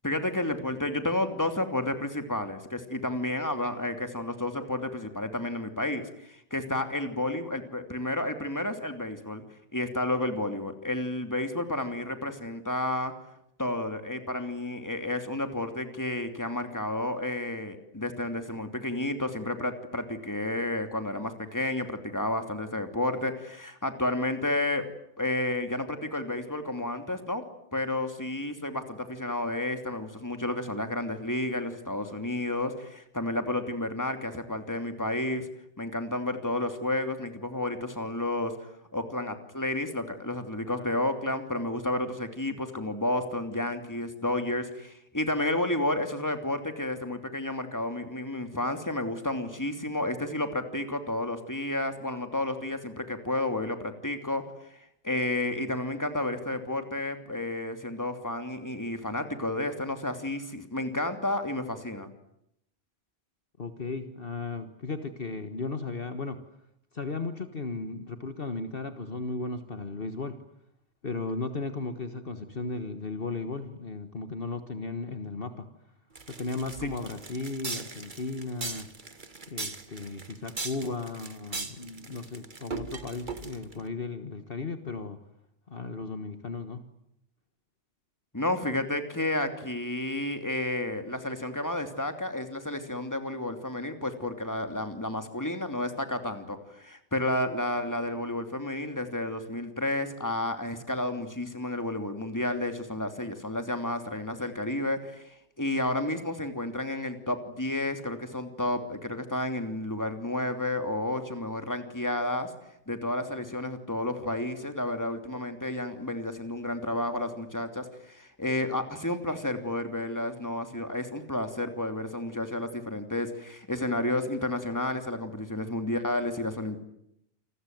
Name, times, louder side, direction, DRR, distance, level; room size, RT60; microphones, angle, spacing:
voice 1, 0.0-9.4 9.7-13.1 13.6-24.8 25.2-27.4 27.7-35.5 35.8-38.5 38.9-54.4 54.7-54.8 55.0-62.1 76.8-76.9 88.3-112.5 112.9-126.8, left 1 dB, 15° left, 7 dB, 2.9 m, -31 dB
voice 2, 63.6-66.4 66.9-70.4 71.0-75.7 76.3-78.9 79.5-85.2 85.7-86.8 125.6-125.7, left 3 dB, 55° left, 9 dB, 1.7 m, -35 dB
sound 1, 76.1-83.8, right 4 dB, 45° right, 2.0 m, -39 dB
28.5 x 21.5 x 9.4 m, 0.77 s
omnidirectional pair, 1.2 m